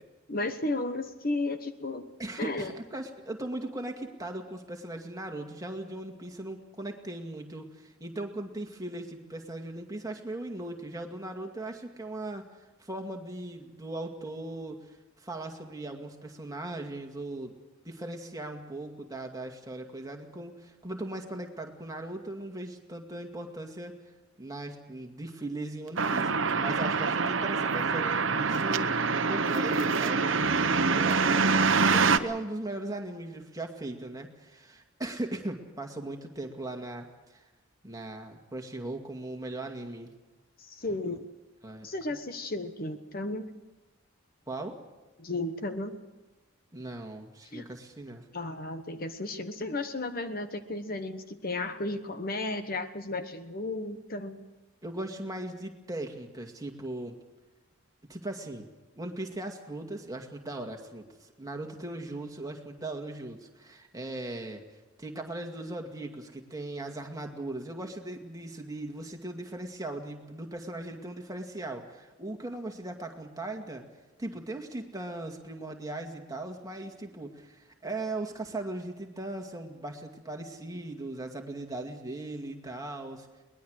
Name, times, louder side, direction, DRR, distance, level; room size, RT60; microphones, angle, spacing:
voice 1, 0.3-2.1 2.4-2.7 40.6-41.3 41.8-43.5 45.2-46.0 47.5-47.7 48.3-54.4, left 2 dB, 45° left, 9 dB, 1.1 m, -34 dB
voice 2, 2.2-12.4 12.8-17.5 17.8-23.9 24.4-37.5 37.8-40.1 41.0-41.1 41.6-41.9 44.5-44.8 46.7-48.3 54.8-57.2 58.1-58.7 59.0-64.6 65.0-73.8 74.2-83.3, right 2 dB, 15° right, 3 dB, 2.2 m, -38 dB
sound 1, 26.0-32.2, right 4 dB, 65° right, 1.0 m, -25 dB
23.0 x 20.0 x 6.5 m, 1.1 s
head